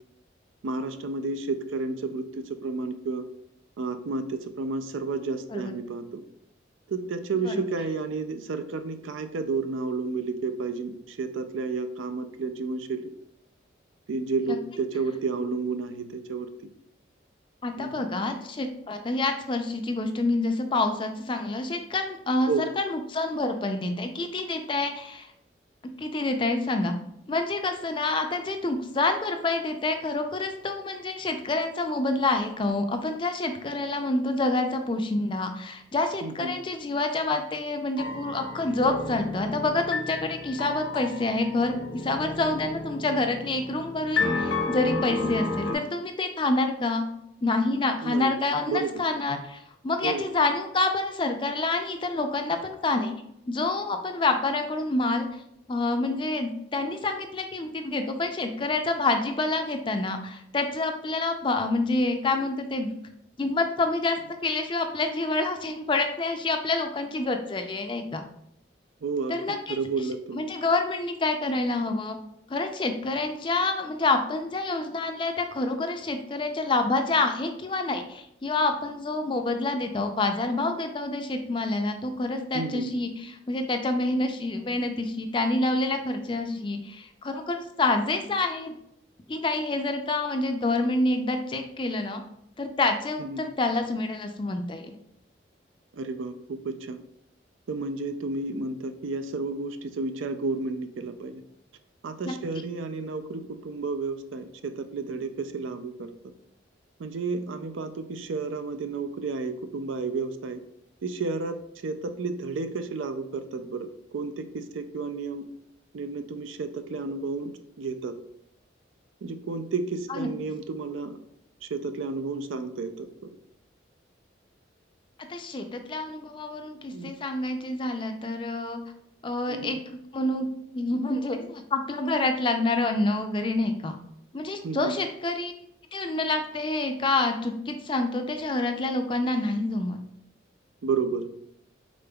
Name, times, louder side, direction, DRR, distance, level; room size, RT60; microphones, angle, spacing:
voice 1, 0.6-3.2 3.8-6.2 6.9-13.1 14.1-16.7 17.8-18.1 22.5-22.7 36.2-36.6 48.0-48.3 48.7-49.0 50.0-50.3 69.0-70.5 82.5-82.9 93.2-93.4 95.9-97.0 97.7-101.4 102.0-106.1 107.0-110.6 111.0-115.5 115.9-117.5 117.8-118.2 119.2-121.2 121.7-123.1 126.9-127.1 129.5-129.8 134.6-135.0 140.8-141.3, right 4 dB, 90° right, 9 dB, 0.4 m, -31 dB
voice 2, 17.6-25.3 26.0-26.9 27.3-47.0 47.4-53.1 53.5-55.3 55.7-62.9 63.4-68.3 69.3-69.8 70.3-72.2 72.5-83.1 83.5-88.8 89.3-92.2 92.6-94.9 102.3-102.4 120.1-120.3 125.3-128.8 129.2-130.5 130.7-134.0 134.3-135.5 135.9-140.0, left 2 dB, 25° left, 6 dB, 0.4 m, -27 dB
sound 1, 38.0-45.7, left 3 dB, 90° left, 1.1 m, -32 dB
5.1 x 3.8 x 2.3 m, 0.76 s
head